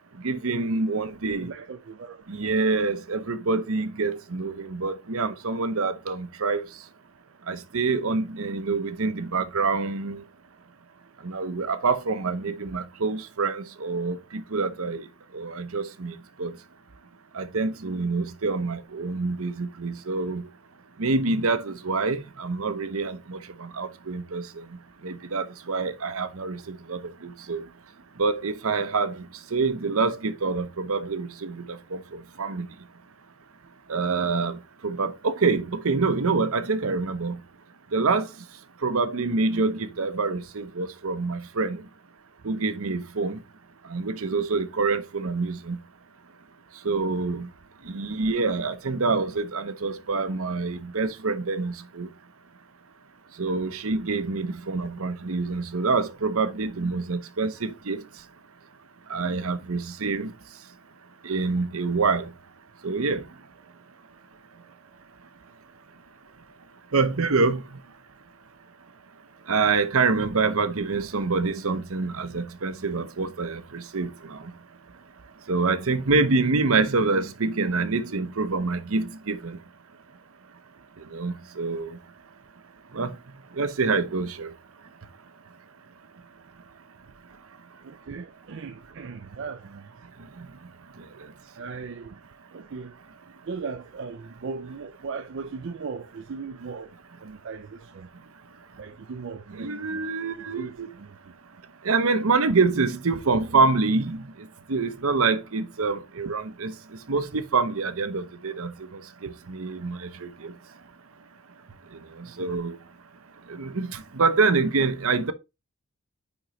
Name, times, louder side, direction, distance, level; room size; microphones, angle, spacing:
voice 1, 0.2-1.5 2.3-6.6 7.5-10.2 11.2-15.1 15.3-16.5 17.3-20.4 21.0-24.4 25.0-27.6 28.2-29.2 29.5-32.7 33.9-37.4 37.9-38.3 38.8-41.8 42.4-43.4 43.9-45.8 46.8-47.5 47.9-52.1 53.4-58.0 59.1-60.3 61.2-62.3 62.8-63.2 66.9-67.6 69.5-74.4 75.5-79.6 81.1-81.9 82.9-83.1 83.5-84.5 99.6-100.9 101.8-106.7 107.1-110.5 112.2-112.8 113.5-115.3, right 4 dB, 75° right, 0.8 m, -26 dB
voice 2, 1.4-2.2 87.8-89.9 91.6-92.1 92.5-92.9 93.5-96.9 97.2-97.7 97.9-98.1 98.8-100.0 100.3-101.1, right 5 dB, 55° right, 0.4 m, -37 dB
9.0 x 3.9 x 3.1 m
head